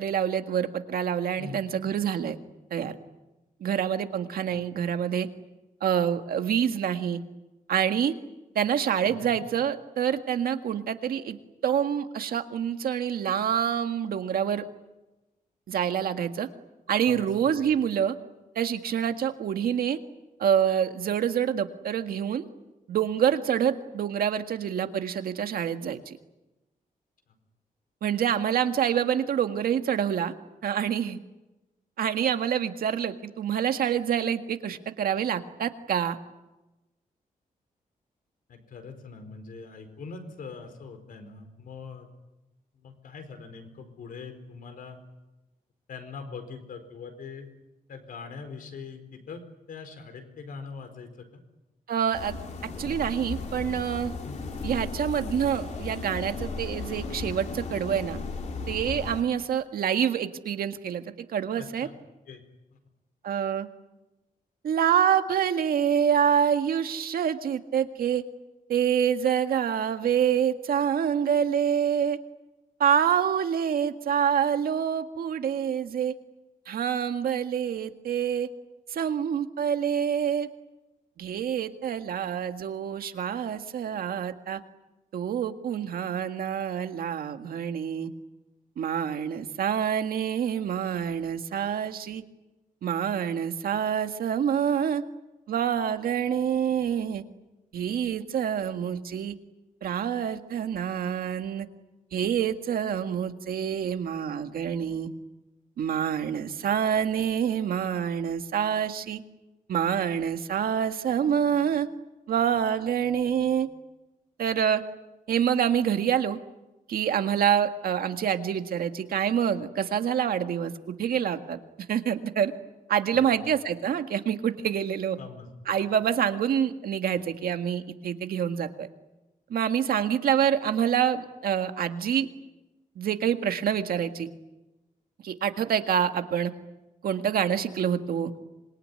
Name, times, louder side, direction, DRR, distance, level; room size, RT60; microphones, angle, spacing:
voice 1, 0.0-2.4 2.7-2.9 3.6-5.3 5.8-7.2 7.7-8.1 8.5-11.4 11.6-14.6 15.7-16.5 16.9-18.2 18.5-20.0 20.4-22.4 22.9-26.2 28.0-30.3 30.6-31.2 32.0-36.2 51.9-52.4 52.8-54.1 54.6-58.2 58.7-61.0 61.3-61.9 63.2-63.7 64.6-68.2 68.7-72.2 72.8-76.1 76.7-78.5 78.9-80.5 81.2-84.6 85.1-88.1 88.8-92.2 92.8-95.0 95.5-97.2 97.7-99.3 99.8-101.7 102.1-105.1 105.8-109.2 109.7-111.9 112.3-113.7 114.4-114.8 115.3-116.4 116.9-120.7 121.0-121.6 121.9-122.5 122.9-125.2 125.7-128.9 129.5-132.3 132.9-134.3 135.2-136.5 137.0-138.3, right 8 dB, 85° right, 7 dB, 1.8 m, -26 dB
voice 2, 1.4-1.8 4.5-4.6 9.1-9.4 17.1-17.7 38.5-42.1 42.7-45.0 45.9-47.5 47.9-49.4 49.7-51.4 54.2-54.4 61.6-61.9 62.3-62.4 62.7-62.8 123.1-123.5 125.2-125.5, left 5 dB, 70° left, 8 dB, 4.5 m, -42 dB
sound 1, 52.1-59.2, left 4 dB, 50° left, 3.8 m, -35 dB
26.5 x 22.5 x 9.8 m, 1.0 s
wide cardioid pair, 175°, 15 cm